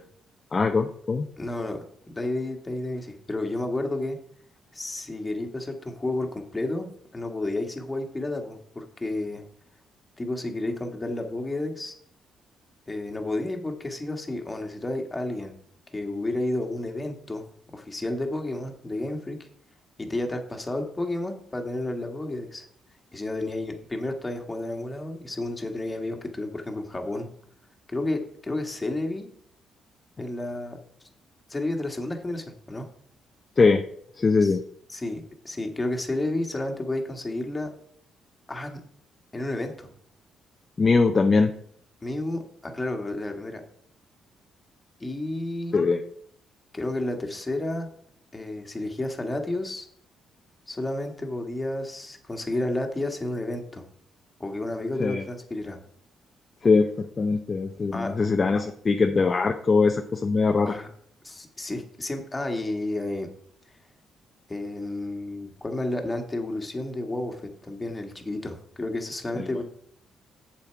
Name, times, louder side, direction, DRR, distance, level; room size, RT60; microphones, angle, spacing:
voice 1, 0.5-1.2 33.6-33.8 34.2-34.6 40.8-41.5 45.7-46.0 55.0-55.2 56.6-60.8 69.4-69.6, left 4 dB, 35° left, 5 dB, 0.6 m, -22 dB
voice 2, 1.4-1.8 2.1-4.2 4.7-9.4 10.2-11.9 12.9-15.6 15.9-17.4 17.7-19.5 20.0-22.7 23.1-27.3 27.9-29.3 30.2-30.8 31.5-32.9 34.4-34.5 34.9-37.7 38.5-38.8 39.3-39.9 42.0-43.6 45.0-45.7 46.7-47.9 48.3-49.9 50.7-53.8 54.4-55.8 57.9-58.1 60.7-60.9 61.2-63.3 64.5-69.6, left 2 dB, 20° left, 4 dB, 1.6 m, -31 dB
7.5 x 7.2 x 4.6 m, 0.64 s
cardioid pair, 90°, 0 cm